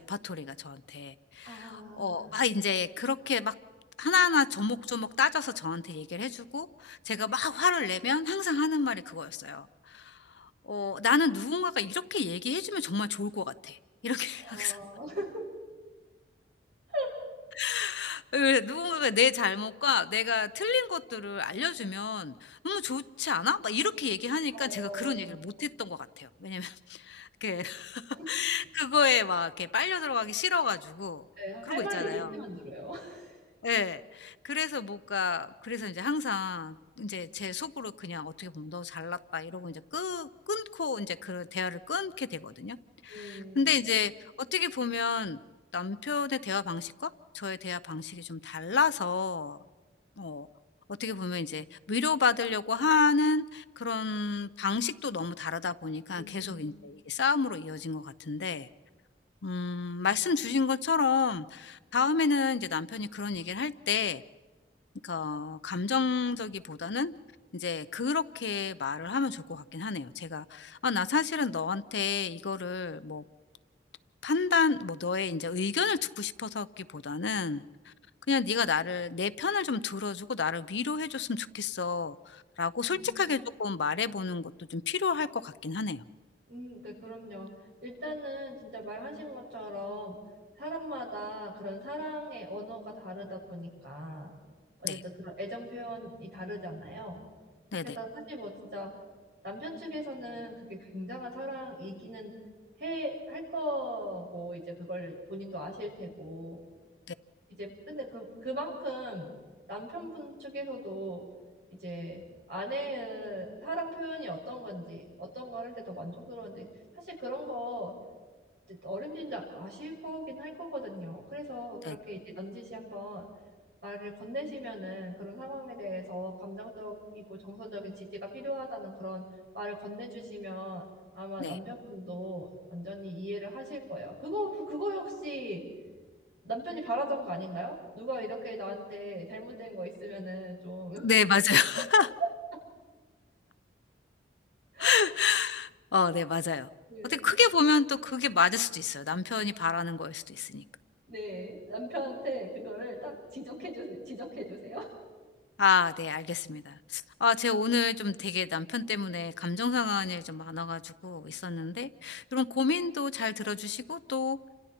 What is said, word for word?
레파토리가 저한테 어 막 인제 그렇게 막 하나하나 조목조목 따져서 저한테 얘기를 해 주고 제가 막 화를 내면 항상 하는 말이 그거였어요. 어 "나는 누군가가 이렇게 얘기해 주면 정말 좋을 것 같아." 이렇게 항상 어. 예. 누군가가 내 잘못과 내가 틀린 것들을 알려주면 "너무 좋지 않아?" 막 이렇게 얘기하니까 제가 그런 얘기를 어. 못 했던 것 같아요. 왜냐면 이렇게 그거에 막 이렇게 빨려 들어가기 싫어 가지고 네. 그런 할 거 말을 이렇게 있잖아요. 만들어요. 예. 그래서 뭔가 그래서 인제 항상 인제 제 속으로 그냥 어떻게 보면 '너 잘났다.' 이러고 인제 끄 끊고 인제 그 대화를 끊게 되거든요. 근데 음. 이제 어떻게 보면 남편의 대화 방식과 저의 대화 방식이 좀 달라서 어 어떻게 보면 이제 위로받으려고 하는 그런 방식도 너무 다르다 보니까 계속 인제 음. 이게 싸움으로 이어진 것 같은데 음 말씀 주신 것처럼 다음에는 인제 남편이 그런 얘기를 할 때 그러니까 감정적이보다는 인제 그렇게 말을 하면 좋을 것 같긴 하네요. 제가 "아 나 사실은 너한테 이거를 뭐 판단 뭐 너의 인제 의견을 듣고 싶어서."기보다는 "그냥 네가 나를 내 편을 좀 들어 주고 나를 위로해 줬으면 좋겠어."라고 솔직하게 음. 쪼끔 말해 보는 것도 좀 필요할 것 같긴 하네요. 음 네 그럼요. 일단은 진짜 말하신 것처럼 사람마다 그런 사랑의 언어가 다르다 보니까 어쨌든 네. 그런 애정 표현이 다르잖아요. 그래서 네네. 사실 뭐 진짜 남편 측에서는 그게 굉장한 사랑이기는 해 할 거고 이제 그걸 본인도 아실 테고 네. 이제 근데 그 그만큼 남편분 측에서도 이제 아내의 사랑 표현이 어떤 건지 어떤 걸 할 때 더 만족스러운지 사실 그런 거 이제 어른들도 아실 거긴 할 거거든요. 그래서 네. 그렇게 이제 넌지시 한번 말을 건네시면은 그런 상황에 대해서 감정적이고 정서적인 지지가 필요하다는 그런 말을 건네주시면 아마 네. 남편분도 완전히 이해를 하실 거예요. 그거 그 그거 역시 남편이 바라던 거 아닌가요? 누가 이렇게 나한테 잘못된 거 있으면은 좀 네 맞아요. 어 네 맞아요. 어떻게 네. 크게 보면 또 그게 맞을 수도 있어요. 남편이 바라는 거일 수도 있으니까. 네. 남편한테 그거를 딱 지적해 주 지적해 주세요. 아 네 알겠습니다. 아 제가 오늘 좀 되게 남편 때문에 감정 상환이 좀 많아 가지고 있었는데 이런 고민도 잘 들어 주시고 또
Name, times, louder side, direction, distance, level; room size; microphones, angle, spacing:
voice 1, 0.0-3.5 4.0-13.8 14.0-14.8 17.5-28.0 28.3-31.2 31.7-32.3 33.6-42.8 43.0-44.1 44.4-45.4 45.7-47.1 47.3-49.6 50.2-50.5 51.0-58.7 59.4-64.2 65.0-67.1 67.5-73.2 74.2-77.6 78.3-86.0 94.8-95.0 97.7-98.0 107.1-107.2 121.8-122.0 131.4-131.6 141.0-142.1 144.8-146.7 147.0-150.6 155.6-164.4, left 5 dB, 90° left, 0.6 m, -30 dB
voice 2, 1.4-2.5 14.4-15.4 16.9-17.1 24.5-25.2 28.1-28.3 31.4-33.4 43.1-43.8 56.1-56.6 82.8-83.1 86.5-87.5 87.8-90.2 90.6-94.3 94.8-97.2 97.8-98.9 99.4-102.3 102.8-106.6 107.5-109.3 109.7-111.2 111.7-112.2 112.5-116.7 116.9-117.9 118.7-123.3 123.8-129.3 129.5-130.9 131.1-135.6 136.4-141.1 141.7-141.8 144.7-145.0 146.9-147.2 151.1-155.0, equal, 70° right, 6.3 m, -38 dB
29.5 x 26.5 x 4.4 m
head